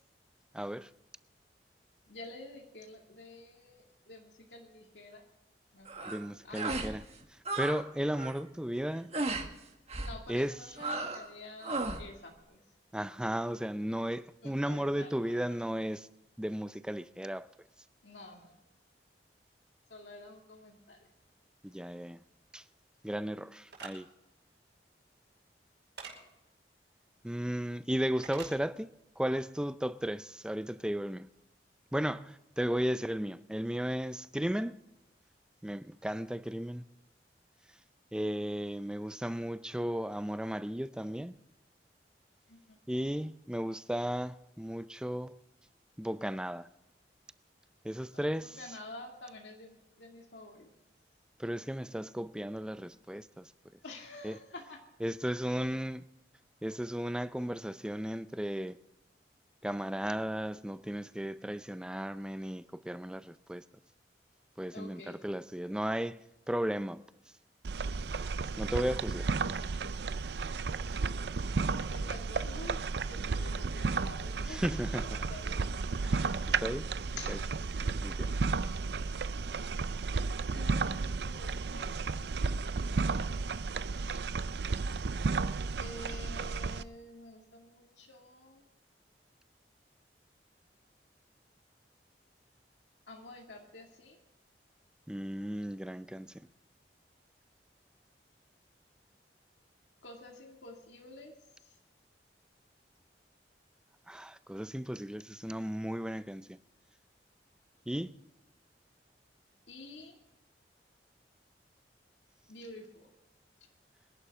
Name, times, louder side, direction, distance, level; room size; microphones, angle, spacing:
voice 1, 0.5-0.9 6.1-7.0 7.6-9.2 10.3-10.6 12.9-16.1 16.4-17.5 21.6-22.2 22.5-22.6 23.0-24.1 27.2-28.9 29.2-31.3 31.9-34.8 35.6-36.9 38.1-41.4 42.9-45.4 46.0-46.7 47.8-48.6 51.4-53.5 54.2-54.4 55.0-56.0 56.6-58.8 59.6-63.6 64.6-67.0 68.6-69.3 74.5-75.3 76.0-76.9 77.3-77.4 78.0-78.3 95.1-96.4 104.1-106.6 107.9-108.2, equal, 5° right, 0.4 m, -35 dB
voice 2, 2.1-5.2 5.7-6.2 6.4-6.8 9.9-12.6 14.4-15.6 18.0-18.5 19.9-21.1 42.5-42.8 48.1-50.7 53.8-54.8 64.7-65.2 71.8-72.8 73.1-74.6 75.0-75.7 77.2-77.4 80.5-82.6 85.8-88.6 93.1-94.2 100.0-101.3 101.6-101.8 109.7-110.2 112.5-113.1, left 2 dB, 90° left, 2.3 m, -49 dB
sound 1, 5.9-6.2 6.5-6.9 7.2-7.8 8.1-8.4 9.1-9.5 9.9-10.2 10.8-11.3 11.6-12.0, right 2 dB, 35° right, 1.6 m, -35 dB
sound 2, 23.7-23.9 26.0-26.1 28.2-28.5, right 5 dB, 85° right, 5.2 m, -44 dB
sound 3, 67.6-86.8, right 4 dB, 70° right, 0.5 m, -33 dB
25.5 x 11.0 x 3.6 m
head